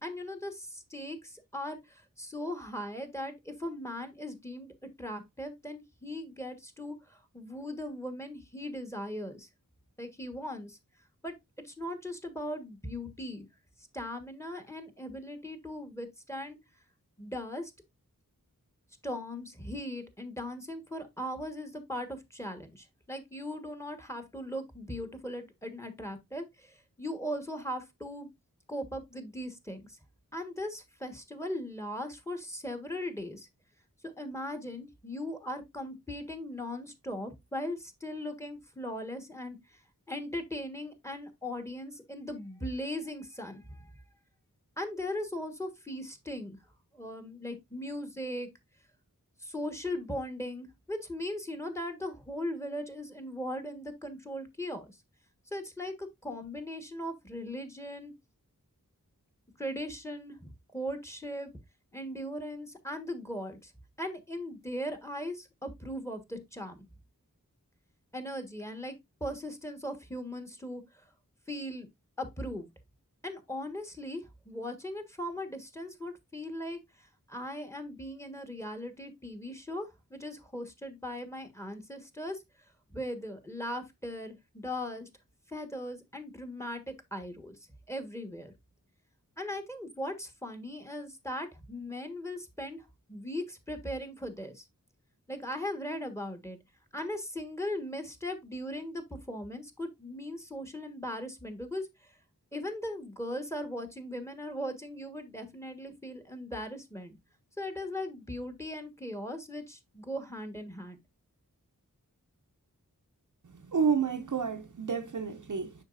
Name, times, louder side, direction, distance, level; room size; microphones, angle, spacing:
voice 1, 0.0-4.7 5.0-9.5 10.0-10.8 11.2-11.3 11.6-13.5 13.9-16.6 17.2-17.7 19.0-28.3 28.7-30.0 30.3-33.5 34.0-39.8 40.1-44.0 44.8-46.6 46.9-48.5 49.4-55.0 55.5-58.1 59.6-61.5 61.9-63.7 64.0-66.8 68.1-68.9 69.2-70.8 71.5-71.9 72.2-72.7 73.2-82.4 82.9-85.1 85.5-87.5 87.9-88.5 89.4-94.6 95.3-96.6 96.9-102.1 102.5-107.2 107.6-111.0, left 1 dB, 10° left, 1.5 m, -39 dB
voice 2, 113.7-115.7, right 6 dB, 60° right, 0.7 m, -30 dB
7.2 x 6.0 x 2.6 m
wide cardioid pair, 50°, 34 cm